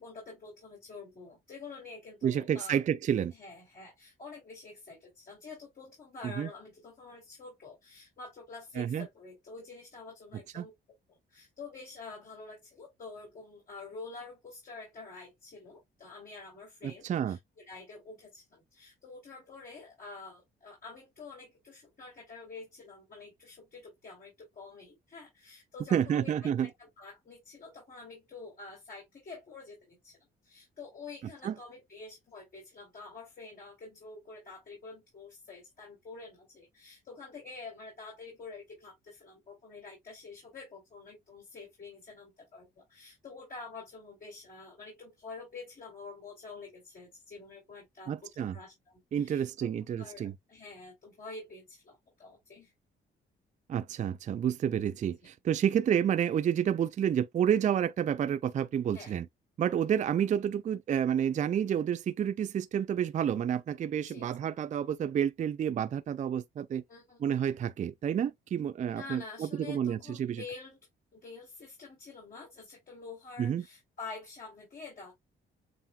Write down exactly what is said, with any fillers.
কোনটাতে প্রথম এ চড়বো। তো এগুলো নিয়ে কিন্তু বেশ একটা আ এক্সাইটেড ছিলেন। হ্যাঁ, হ্যাঁ, অনেক বেশি এক্সাইটেড ছিলাম। যেহেতু প্রথম বার হু, আর হু। আমি তো তখন অনেক ছোট। মাত্র ক্লাস হ্যাঁ, সিক্স হ্যাঁ। এ পড়ি। তো ওই জিনিসটা আমার জন্য আচ্ছা। একদম তো বেশ আ ভালো লাগছিল। তো ওরকম আ রোলার কোস্টার একটা রাইড ছিল। তো আমি আর আমার ফ্রেন্ড আচ্ছা। ওই রাইড এ উঠেছিলাম। তো উঠার পরে আ আ আমি একটু অনেক একটু শুকনার ক্যাটেগরি ছিলাম। মানে একটু শক্তি-টক্তি আমার একটু কমই। হ্যাঁ? তো যখন ওই রাইডটা একটা বাঁক নিচ্ছিল তখন আমি একটু আ সাইড থেকে পড়ে যেতে নিচ্ছিলাম। তো ওইখানে আচ্ছা। তো আমি বেশ ভয় পেয়েছিলাম। তো আমার ফ্রেন্ড আমাকে জোর করে তাড়াতাড়ি করে ধরছে যাতে আমি পড়ে না যাই। তো ওখান থেকে মানে তাড়াতাড়ি করে আরকি ভাবতেছিলাম কখন এই রাইডটা শেষ হবে, কখন একদম সেফলি নিচে নামতে পারব। তো ওটা আমার জন্য বেশ আ মানে একটু ভয়ও পেয়েছিলাম আবার মজাও লেগেছে। জীবনে এরকম একটা আচ্ছা। প্রথম বার আসলাম। তো ইন্টারেস্টিং, আর ইন্টারেস্টিং। হ্যাঁ, তো ভয়ই পেয়েছিলাম মোটামুটি। আচ্ছা, আচ্ছা বুঝতে পেরেছি। জি। তো সেক্ষেত্রে মানে ওই যে যেটা বলছিলেন যে পড়ে যাওয়ার একটা ব্যাপারের কথা আপনি হ্যাঁ। বলছিলেন। বাট ওদের আমি যতটুকু অ্যা মানে জানি যে ওদের সিকিউরিটি সিস্টেম তো বেশ ভালো। মানে আপনাকে বেশ জি, জি। বাঁধা-টাধা অবস্থায় বেল্ট-টেল্ট দিয়ে বাঁধা-টাধা অবস্থাতে হু, হু, মনে হু। হয় থাকে। তাই না? কি ম অ্যা না, আপনার না আসলে কতটুকু মনে আছে তখন সেই বিষয়টা? বেল্ট বেল্ট সিস্টেম ছিল না। জাস্ট একটা লোহার হু, হু। পাইপ সামনে দিয়ে দেওয়া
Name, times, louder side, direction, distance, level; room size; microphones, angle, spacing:
voice 1, 0.0-2.8 3.3-10.7 11.1-17.4 17.6-30.2 30.4-52.7 55.2-55.3 58.9-59.2 64.0-64.3 66.9-67.2 68.9-70.8 71.1-75.1, left 4 dB, 45° left, 2.9 m, -48 dB
voice 2, 2.2-3.3 6.2-6.5 8.8-9.1 10.5-10.7 16.8-17.4 25.9-26.7 31.4-31.5 48.1-48.6 49.1-50.3 53.7-59.3 59.6-66.8 67.2-70.4 73.4-73.6, right 9 dB, 40° right, 0.4 m, -29 dB
7.4 x 2.5 x 2.2 m
cardioid pair, 90°, 20 cm